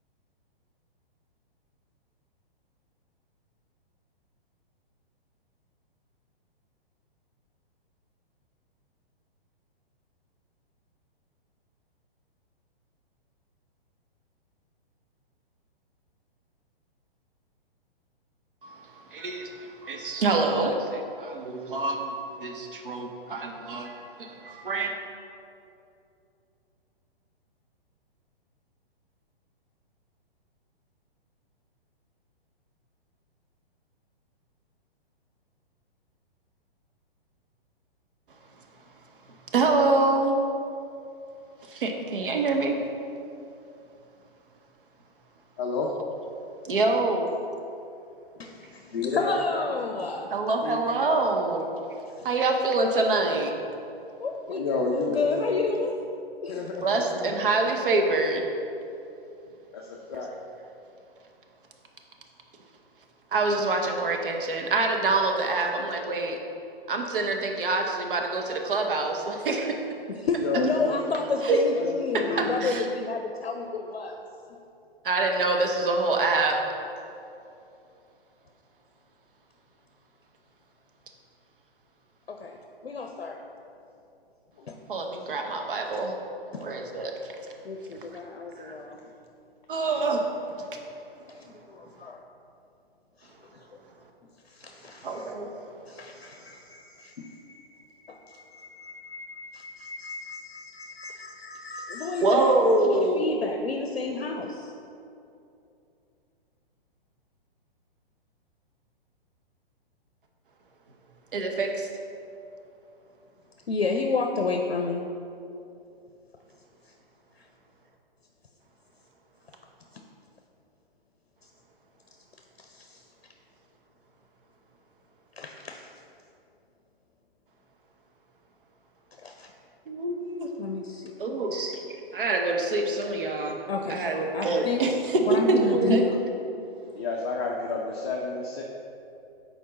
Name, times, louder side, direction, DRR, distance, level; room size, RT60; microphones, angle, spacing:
voice 1, 18.6-22.1 22.4-25.0 39.5-40.4 41.6-42.8 46.6-47.3 50.3-51.7 52.2-53.5 56.8-58.4 63.3-66.4 66.9-69.8 71.4-71.6 72.1-72.9 75.0-76.6 84.9-86.1 86.6-87.1 88.6-88.8 89.7-90.3 90.6-90.7 95.0-95.6 102.2-103.2 111.3-111.9 129.9-130.5 131.2-131.8 132.1-133.6 133.9-136.1, right 3 dB, 60° right, 3 dB, 0.9 m, -26 dB
voice 2, 45.6-45.9 49.0-49.5 50.6-50.8 51.1-51.2 54.6-55.5 56.5-56.7 57.2-57.4 59.7-60.3 70.4-70.9 71.8-71.9 72.1-72.6 137.0-138.6, left 3 dB, 30° left, -1 dB, 0.4 m, -30 dB
voice 3, 48.4-50.5 52.1-52.3 54.2-55.9 56.4-56.7 70.1-74.2 82.3-82.6 82.8-83.4 84.7-84.8 86.5-86.6 87.6-89.0 91.3-92.2 93.2-93.3 93.5-93.6 94.5-95.3 95.9-97.7 98.0-102.5 102.8-104.7 113.7-115.1 122.7-123.0 125.4-125.8 129.2-129.5 130.6-131.0 133.7-134.9 135.3-136.2, left 4 dB, 75° left, 3 dB, 0.6 m, -31 dB
6.4 x 4.5 x 4.0 m, 2.7 s
figure-of-eight pair, 120°, 30 cm